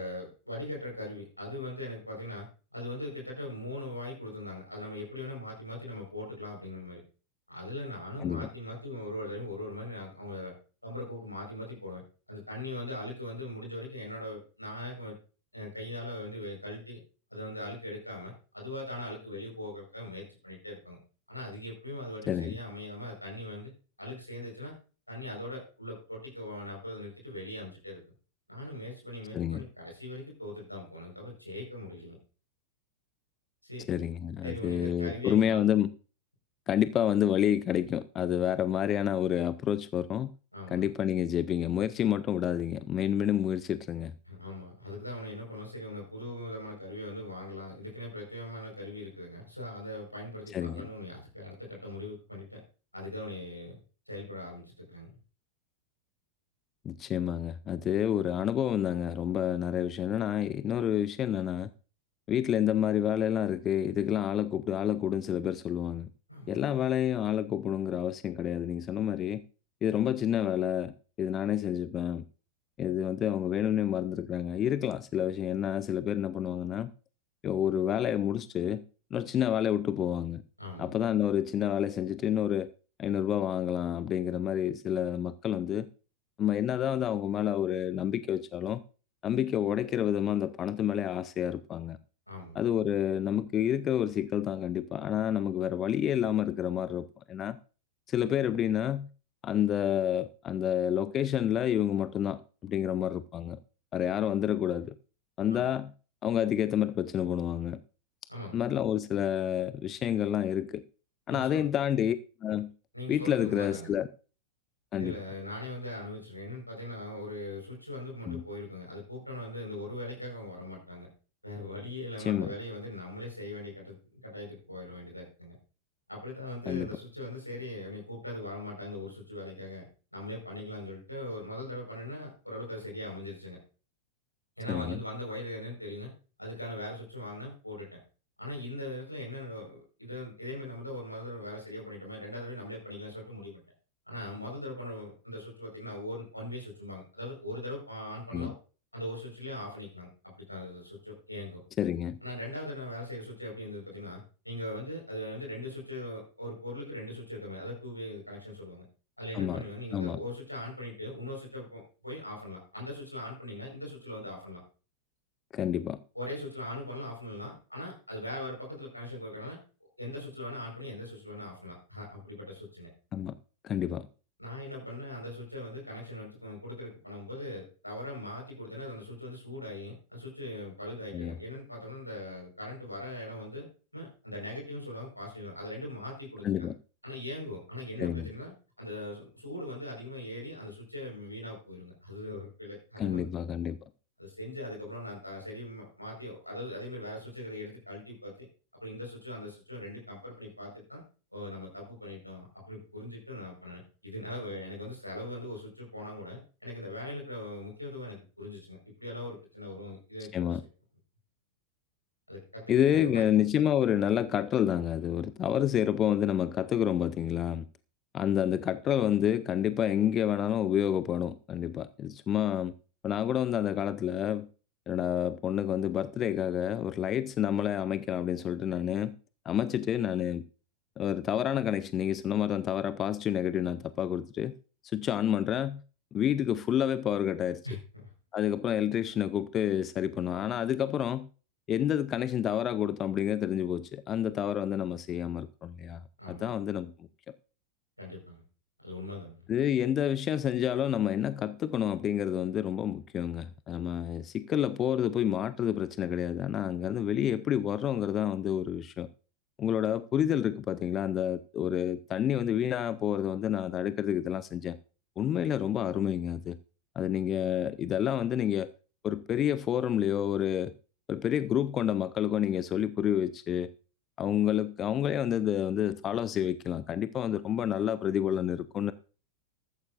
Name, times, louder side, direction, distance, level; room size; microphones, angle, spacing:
voice 1, 0.0-7.0 7.5-10.5 10.8-12.0 12.3-15.1 15.5-17.0 17.3-21.0 21.3-23.7 24.0-24.7 25.1-28.0 28.5-32.2 33.6-33.9 34.4-35.6 40.5-40.9 44.2-52.6 52.9-53.8 54.1-55.2 66.3-66.6 80.6-81.0 92.3-92.6 105.5-105.7 108.3-108.6 111.3-111.6 112.9-113.9 114.9-121.1 121.4-125.6 126.1-129.9 130.1-133.6 134.6-136.1 136.4-138.0 138.4-143.6 144.1-148.5 148.9-151.6 152.2-158.8 159.2-164.6 166.1-169.6 170.0-172.9 174.4-183.7 183.9-186.7 187.0-188.5 188.8-193.3 194.2-198.5 198.8-201.0 201.3-210.7 212.3-213.5 237.6-237.8 238.0-238.1 246.2-246.5 248.0-248.4 248.8-249.5, left 1 dB, 90° left, 4.7 m, -40 dB
voice 2, 22.3-22.6 29.3-29.6 33.9-35.9 36.7-40.3 40.7-44.1 50.5-50.9 56.8-61.7 62.3-66.1 66.5-69.4 69.8-72.2 72.8-76.9 77.4-78.8 79.1-80.4 80.8-82.7 83.0-85.9 86.4-88.8 89.2-92.0 92.6-97.6 98.1-99.1 99.4-103.6 103.9-104.9 105.4-105.9 106.2-107.8 108.5-110.8 111.3-112.7 113.1-114.1 114.9-115.2 118.3-118.4 122.3-122.5 126.7-126.9 134.7-135.0 148.3-148.5 151.8-152.2 159.3-159.6 159.9-160.2 165.5-166.0 173.1-173.4 173.6-174.1 181.1-181.3 186.4-186.7 188.0-188.3 193.0-193.8 210.3-210.6 212.7-217.6 218.1-222.7 223.0-224.5 224.9-229.1 229.5-230.4 231.0-234.5 234.9-235.8 236.1-237.6 238.3-241.3 241.7-247.4 249.5-259.1 259.6-264.8 265.2-266.6 267.0-268.7 269.0-270.7 271.1-273.7 274.2-278.9, left 10 dB, 30° left, 0.5 m, -29 dB
14.0 x 13.5 x 2.5 m
figure-of-eight pair, 90°, 0 cm